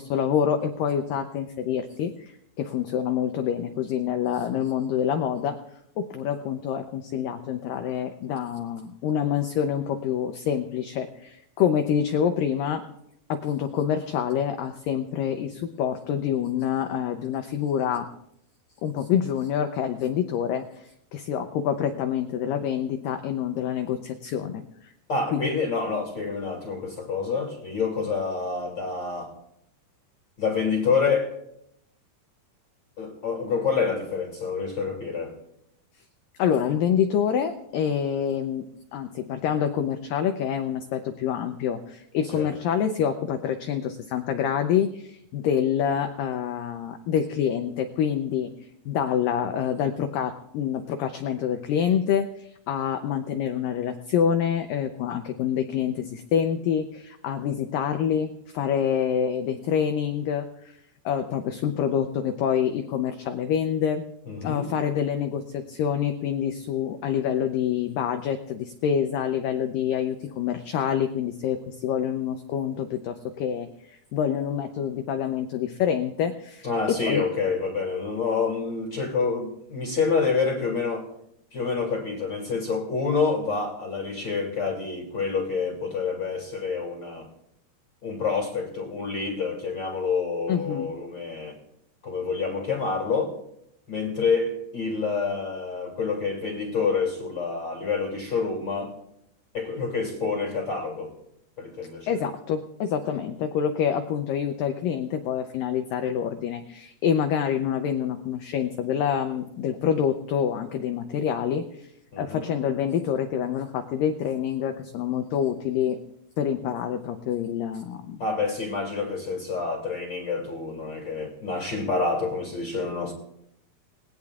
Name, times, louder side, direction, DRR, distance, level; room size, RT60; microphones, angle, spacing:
voice 1, 0.0-5.6 6.0-12.8 13.3-18.1 18.8-24.9 25.3-25.6 36.4-38.6 38.9-48.5 48.9-60.7 61.1-64.0 64.4-76.7 77.0-77.2 90.5-90.9 102.1-111.9 112.2-116.0 116.4-118.2, left 8 dB, 90° left, 6 dB, 1.9 m, -27 dB
voice 2, 25.1-29.3 30.4-31.3 33.0-35.3 42.3-42.5 64.3-64.7 76.6-81.1 81.5-87.3 88.0-91.6 92.0-93.3 93.9-98.9 99.5-101.1 101.6-102.2 112.1-112.5 118.2-123.1, left 5 dB, 35° left, 2 dB, 2.3 m, -27 dB
28.0 x 19.0 x 2.4 m, 0.76 s
omnidirectional pair, 5.0 m